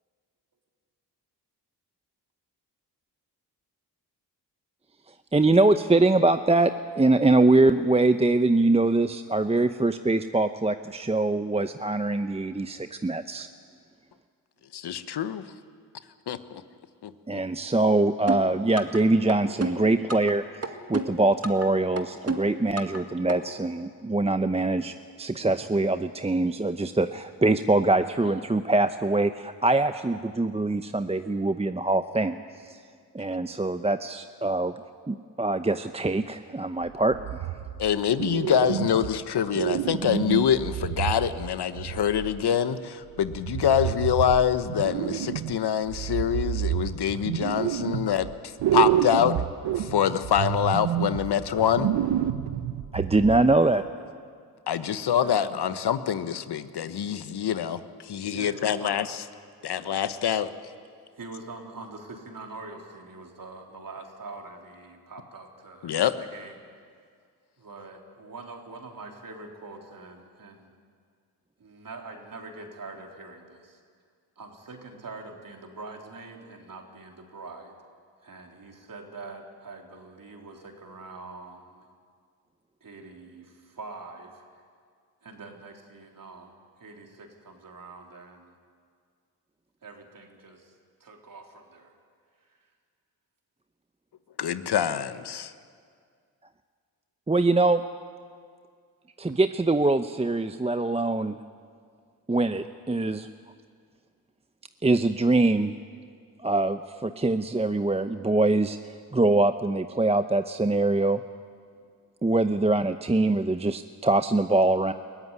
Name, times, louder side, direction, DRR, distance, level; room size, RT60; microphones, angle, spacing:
voice 1, 5.1-13.5 17.3-32.8 33.1-34.7 35.1-37.5 52.9-53.8 97.3-97.8 99.2-101.4 102.3-103.3 104.8-105.7 106.4-111.2 112.2-114.9, right 2 dB, 15° right, 9 dB, 0.8 m, -23 dB
voice 2, 14.7-15.4 16.3-16.6 17.0-17.4 37.8-49.3 49.7-51.9 54.7-59.2 59.6-60.5 65.8-66.1 94.4-95.5, left 9 dB, 65° left, 12 dB, 1.2 m, -25 dB
sound 1, 18.3-19.0 19.3-20.3 20.6-21.7 22.0-23.0 23.3-23.4, right 3 dB, 35° right, 2.1 m, -30 dB
sound 2, 37.1-37.9 38.2-39.2 39.5-42.4 43.2-45.6 45.9-48.3 48.6-53.6, right 11 dB, 80° right, 0.9 m, -29 dB
voice 3, 58.3-59.0 61.2-66.6 67.6-70.7 71.6-73.8 74.4-77.8 78.2-81.8 82.8-84.6 85.2-86.5 86.8-88.6 89.8-90.7 91.0-91.9 92.5-92.6 99.3-99.4, right 3 dB, 50° right, 2 dB, 3.7 m, -44 dB
21.5 x 15.0 x 9.7 m, 2.1 s
supercardioid pair, 50°, 42 cm